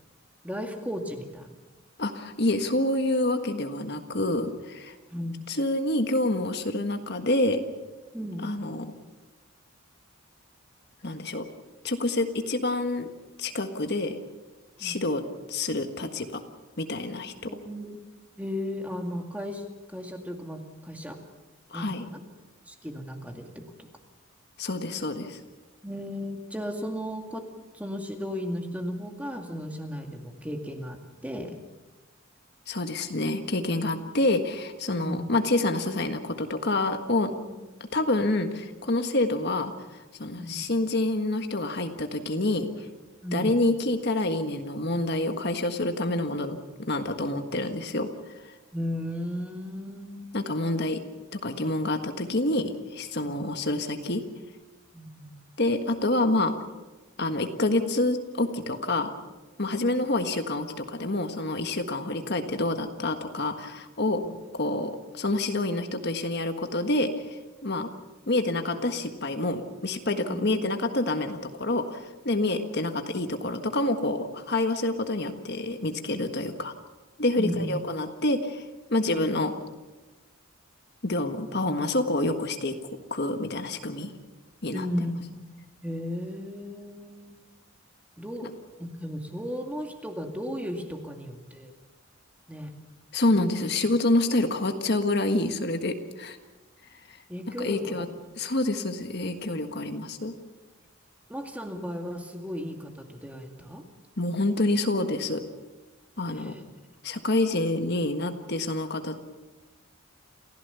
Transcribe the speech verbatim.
ライフコーチみたいな。あ、いえ、そういうわけではなく、普通に業務をする中で、うん、あのなんでしょう、直接一番近くで指導する立場みたいな人。えー、あの会社、会社というか、まあ、会社、はい、組織の中でってことか。そうですそうです。えー、じゃあそのかその指導員の人の方がその社内でも経験があって。そうですね、経験があってその、まあ、小さな些細なこととかを多分この制度はその新人の人が入った時に誰に聞いたらいいねんの問題を解消するためのものなんだと思ってるんですよ。うーんなんか問題とか疑問があった時に質問をする先で、あとはまああのいっかげつおきとか、まあ、初めの方はいっしゅうかんおきとかでもそのいっしゅうかんを振り返ってどうだったとかをこうその指導員の人と一緒にやることで、まあ、見えてなかった失敗も失敗というか見えてなかったダメなところで見えてなかったいいところとかもこう会話することによって見つけるというかで振り返りを行って、まあ、自分の業務パフォーマンスをこう良くしていくみたいな仕組みになってます。へえ。どうでもその人がどういう人かによってね、そうなんですよ。仕事のスタイル変わっちゃうぐらいそれで影なんか響影響は、力が。そうですそうです、影響力あります。マキさんの場合はすごいいい方と出会えた。もう本当にそうです。あの社会人になってその方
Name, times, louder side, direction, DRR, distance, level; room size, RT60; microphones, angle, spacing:
voice 1, 0.4-1.6 5.1-5.4 8.1-8.5 14.8-15.0 17.4-18.0 18.4-21.2 21.7-22.2 22.6-23.7 25.8-27.4 27.7-31.6 35.0-35.2 40.4-40.6 43.2-43.5 48.7-50.2 53.3-53.4 54.9-55.3 64.2-64.4 70.3-70.4 77.4-77.7 79.0-79.4 84.7-85.4 85.8-87.4 88.2-88.5 88.8-91.7 92.5-92.7 93.3-93.5 97.3-98.1 101.3-103.8 106.3-106.6, equal, 5° right, 3 dB, 2.2 m, -35 dB
voice 2, 2.0-4.9 5.5-7.6 8.4-8.9 11.0-11.5 11.8-13.1 13.4-14.1 14.8-16.4 16.8-17.5 21.7-22.0 24.6-25.4 32.7-37.3 37.9-39.7 40.2-42.7 43.3-48.1 50.3-51.0 51.3-54.2 55.6-56.5 57.2-59.1 59.6-64.2 64.5-67.9 68.3-76.7 77.2-78.6 78.9-79.5 81.0-82.8 83.1-84.1 84.6-84.8 88.4-88.5 93.1-96.4 97.6-98.0 98.4-100.3 104.2-105.4 106.2-106.5 107.0-109.2, left 2 dB, 55° left, 6 dB, 1.6 m, -27 dB
29.0 x 15.5 x 7.0 m, 1.2 s
head